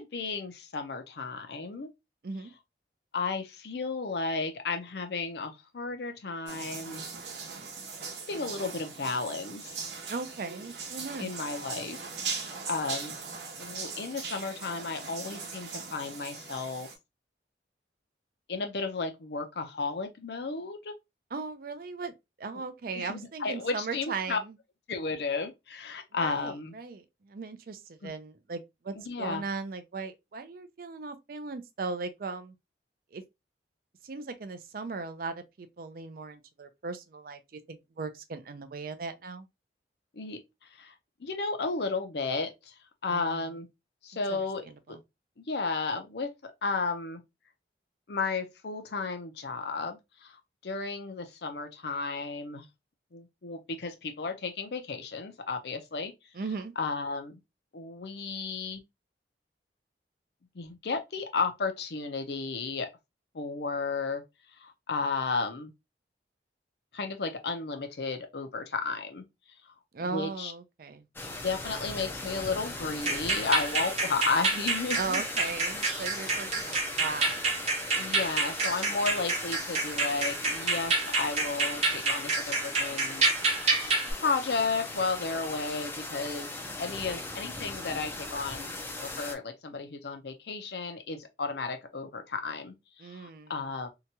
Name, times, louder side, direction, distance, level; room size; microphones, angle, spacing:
voice 1, 0.0-1.9 3.1-7.0 8.3-9.9 11.2-12.0 12.3-13.2 13.6-16.9 18.5-21.0 22.9-24.4 24.9-26.7 28.0-28.1 28.9-29.4 40.1-40.9 41.2-42.7 43.0-43.7 44.0-44.7 45.4-47.2 48.1-52.7 53.1-56.1 56.8-57.4 57.7-58.8 60.5-62.9 63.3-64.2 64.6-65.7 66.9-69.2 70.0-70.5 71.4-75.2 78.0-83.3 84.2-86.5 86.8-88.7 89.0-93.9, left 4 dB, 65° left, 0.6 m, -33 dB
sound 1, 6.5-16.9, right 5 dB, 75° right, 0.9 m, -40 dB
voice 2, 10.1-11.3 21.3-24.5 26.2-32.5 33.1-33.2 34.0-39.5 43.1-43.5 44.3-44.4 44.6-45.0 56.3-56.7 69.9-71.1 74.9-77.4 93.0-93.5, right 4 dB, 50° right, 0.4 m, -38 dB
sound 2, 71.2-89.4, left 2 dB, 10° left, 0.4 m, -39 dB
sound 3, 73.0-84.1, right 3 dB, 35° right, 0.8 m, -29 dB
2.8 x 2.3 x 2.7 m
head